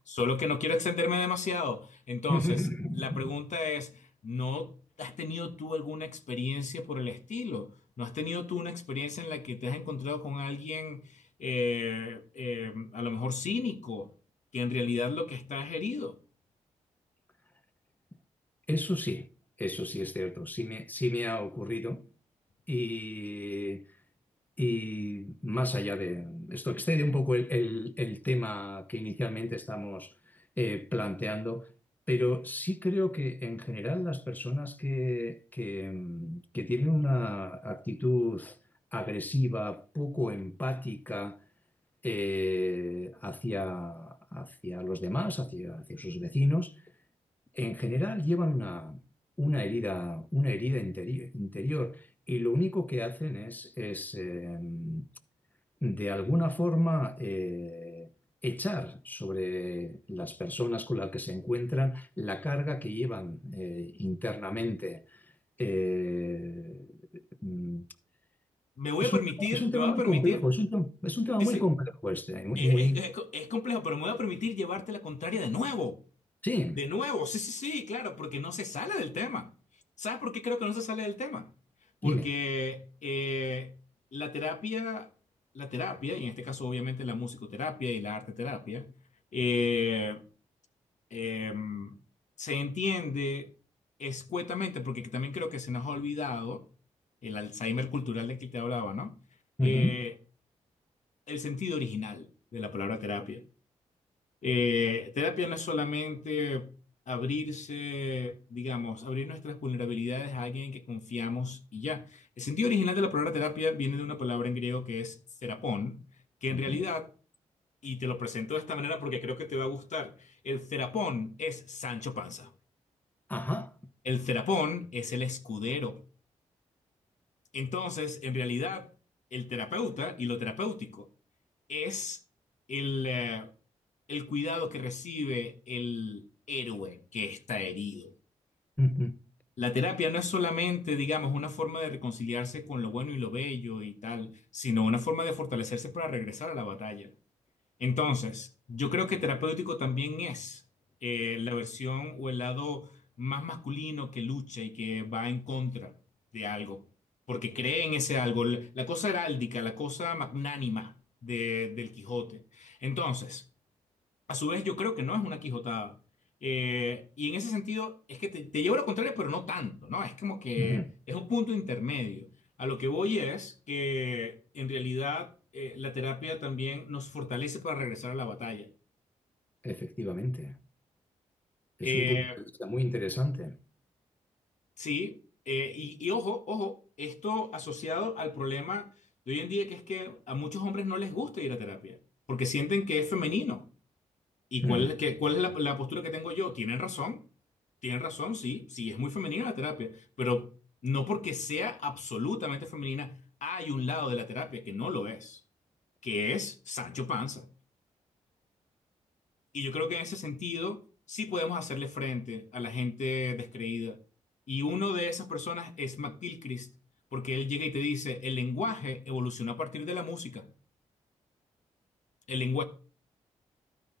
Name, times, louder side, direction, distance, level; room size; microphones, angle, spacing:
voice 1, 0.1-2.7 2.9-4.7 5.0-7.7 8.0-14.1 14.5-16.2 68.8-70.4 71.4-71.6 72.6-76.0 76.8-79.5 80.0-81.5 82.0-83.7 84.1-85.1 85.5-88.9 89.3-90.2 91.1-92.0 92.4-93.5 94.0-96.6 97.2-99.2 99.6-100.1 101.3-102.3 102.5-103.4 104.4-106.7 107.1-116.0 116.4-117.1 117.8-122.5 124.0-126.0 127.5-128.9 129.3-131.1 131.7-132.2 132.7-133.5 134.1-138.1 139.6-147.1 147.8-150.6 151.0-152.9 153.2-155.9 156.3-156.8 157.3-160.9 161.2-163.4 164.3-166.0 166.4-172.3 172.6-178.7 181.8-182.4 184.8-185.2 185.5-188.9 189.3-192.0 192.3-193.6 194.5-197.2 197.8-200.5 200.8-203.1 203.4-205.4 206.0-207.5 209.5-210.8 211.1-214.0 214.5-216.7 217.1-220.5 222.3-222.6, left 4 dB, 60° left, 1.2 m, -33 dB
voice 2, 2.3-3.2 18.7-19.3 19.6-22.0 22.7-23.8 24.6-31.7 32.1-38.6 38.9-41.4 42.0-46.8 47.5-49.0 49.4-55.0 55.8-58.1 58.4-65.3 65.6-67.9 69.0-73.0 76.4-76.8 82.0-82.3 99.6-100.0 116.5-116.8 123.3-123.7 138.8-139.2 170.6-170.9 179.6-180.5 181.8-182.2 182.6-183.5 194.6-194.9, left 1 dB, 15° left, 0.9 m, -31 dB
12.5 x 5.4 x 5.3 m
supercardioid pair, 45°, 14 cm